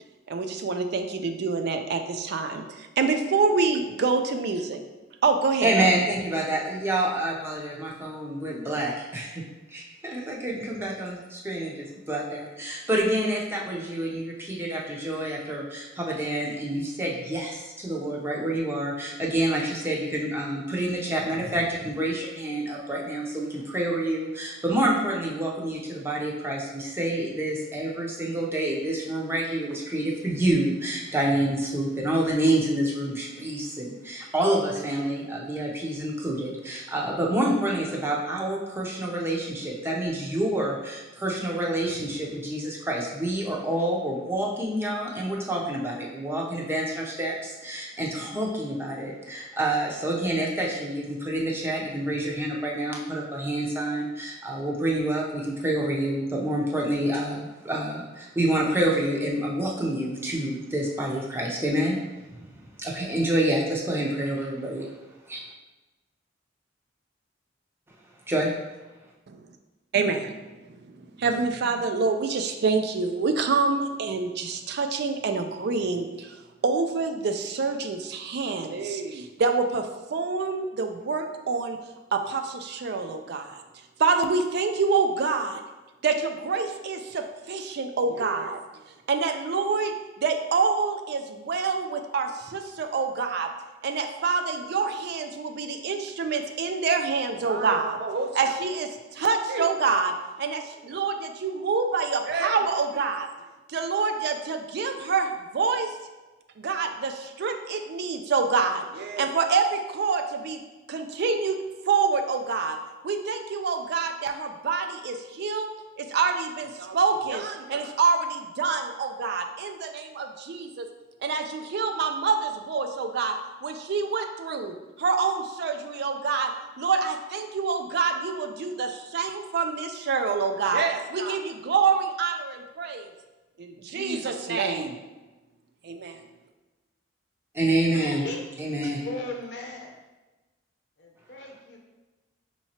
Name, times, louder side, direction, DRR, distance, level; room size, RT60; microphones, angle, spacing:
voice 1, 0.3-4.8 5.2-5.9 69.3-69.4 69.9-70.3 70.8-81.8 82.1-83.6 84.0-85.6 86.0-88.6 89.1-89.9 90.2-93.5 93.8-103.3 103.7-105.9 106.6-110.6 110.9-111.6 111.9-112.8 113.0-115.7 116.0-120.9 121.2-123.4 123.6-126.5 126.8-133.1 133.6-135.0 135.8-136.2, right 4 dB, 60° right, 6 dB, 0.4 m, -26 dB
voice 2, 5.6-9.4 9.7-62.0 62.3-65.0 65.3-65.4 68.3-68.6 137.5-138.3 138.6-139.1, right 1 dB, 15° right, -3 dB, 0.7 m, -28 dB
voice 3, 137.9-138.4 139.0-140.0 141.0-141.8, left 2 dB, 65° left, 1 dB, 0.7 m, -37 dB
5.6 x 3.0 x 2.8 m, 1.2 s
head